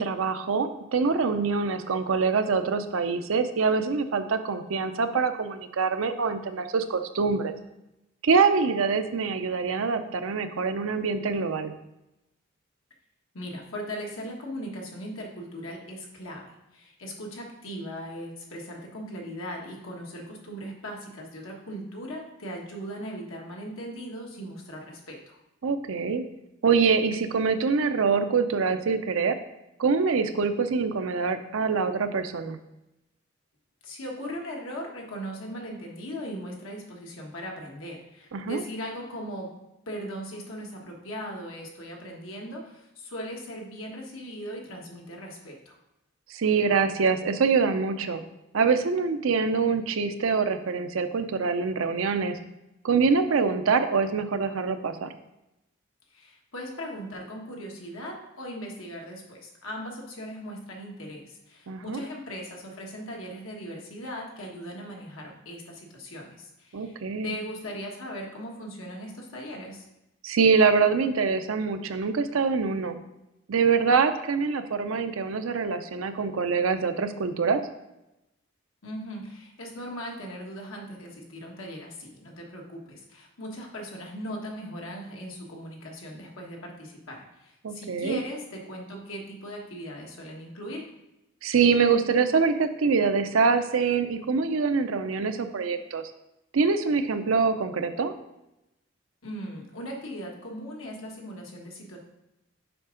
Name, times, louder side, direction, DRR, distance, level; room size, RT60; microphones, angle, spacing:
voice 1, 0.0-7.5 8.2-11.7 25.6-26.2 26.6-29.4 29.8-32.6 38.3-38.6 46.3-48.2 48.5-52.4 52.8-55.1 61.7-62.0 66.7-67.3 70.2-72.9 73.5-77.6 87.6-88.2 91.4-96.0 96.5-98.1, right 5 dB, 75° right, 9 dB, 0.5 m, -24 dB
voice 2, 13.3-16.4 16.7-25.4 33.8-39.5 39.9-45.8 56.1-69.8 78.8-90.9 99.2-102.0, equal, 75° left, 0 dB, 1.4 m, -39 dB
6.9 x 4.9 x 3.8 m, 0.92 s
head